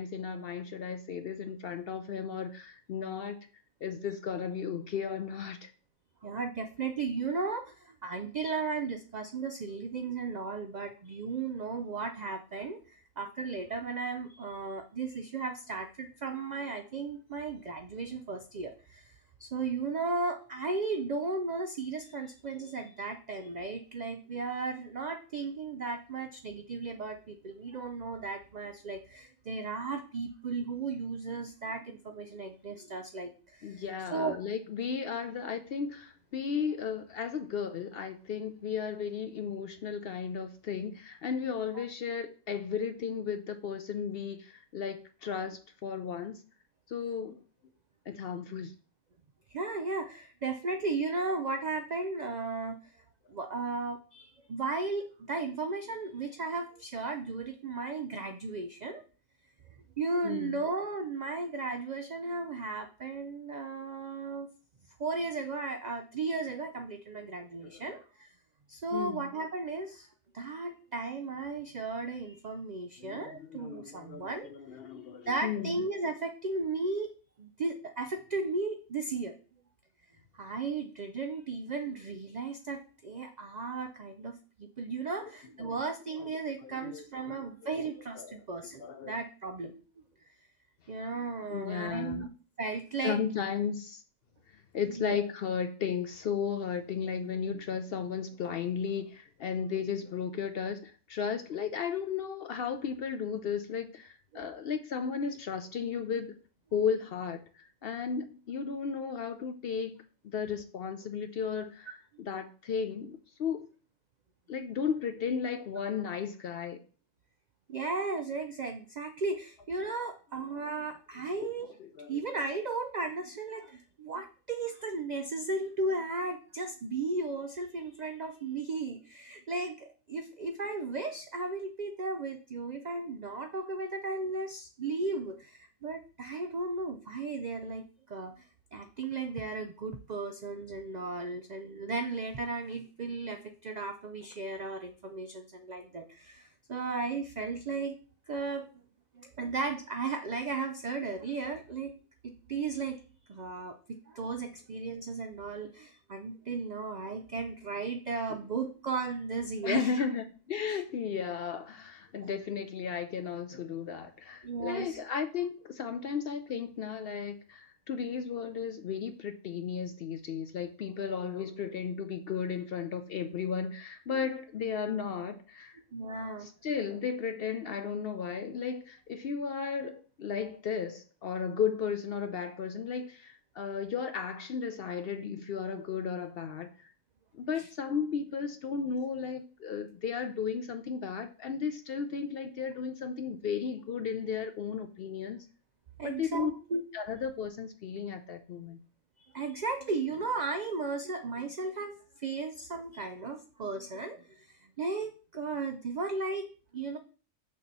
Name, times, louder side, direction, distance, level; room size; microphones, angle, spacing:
voice 1, 0.0-3.4 3.8-5.7 33.6-46.4 46.9-47.4 48.1-48.7 60.2-60.6 67.6-67.9 68.9-69.2 73.0-75.8 85.2-85.3 85.6-85.7 86.2-86.3 86.6-87.5 87.8-87.9 88.1-88.4 88.8-89.2 91.5-92.2 93.0-94.0 94.5-106.4 106.7-110.0 110.2-113.7 114.5-116.8 121.4-121.5 121.8-122.2 159.6-175.8 176.4-186.9 187.3-195.5 196.0-196.5 196.9-198.8, left 7 dB, 65° left, 0.6 m, -35 dB
voice 2, 6.2-19.1 19.4-33.8 34.1-34.4 41.7-41.8 49.5-53.0 53.3-59.0 60.0-64.5 65.0-68.3 68.7-70.1 70.3-74.5 75.3-77.1 77.4-79.3 80.3-89.8 90.9-92.3 92.6-93.4 94.9-95.3 104.3-104.5 117.7-121.7 122.1-138.5 138.7-148.0 148.3-148.7 149.1-151.9 152.2-153.0 153.3-160.0 160.7-160.8 162.2-162.3 164.4-165.0 174.1-174.2 175.9-176.5 196.0-196.8 199.2-207.0, right 3 dB, 80° right, 0.3 m, -35 dB
6.4 x 2.9 x 5.4 m
omnidirectional pair, 1.4 m